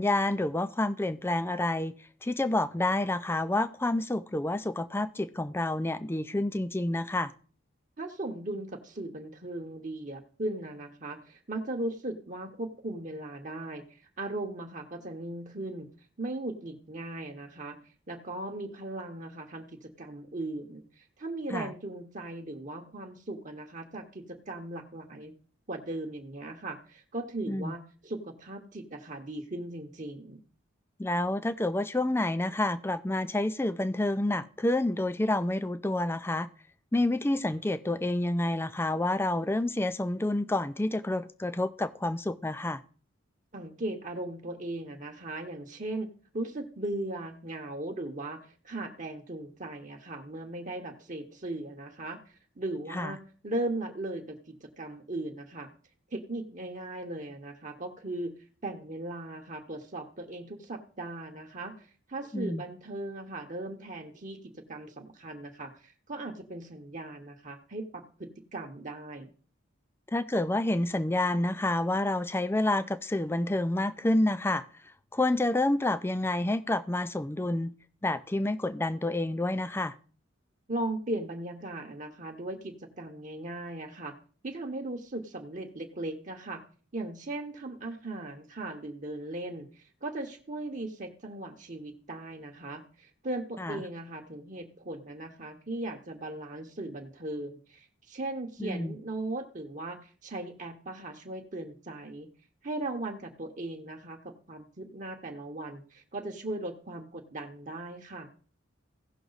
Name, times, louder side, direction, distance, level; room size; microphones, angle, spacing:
voice 1, 0.0-1.9 2.2-7.3 21.5-21.7 27.5-27.7 31.0-36.5 36.9-42.8 52.9-53.1 62.3-62.6 70.1-77.7 78.0-79.9 93.6-93.8 98.6-99.0, left 1 dB, 10° left, 0.4 m, -29 dB
voice 2, 8.0-15.9 16.2-17.8 18.1-25.3 25.7-30.4 43.5-46.1 46.3-55.7 56.1-58.3 58.6-69.3 80.7-84.1 84.4-86.6 86.9-102.3 102.6-108.3, right 2 dB, 35° right, 1.0 m, -38 dB
16.5 x 6.0 x 4.0 m
head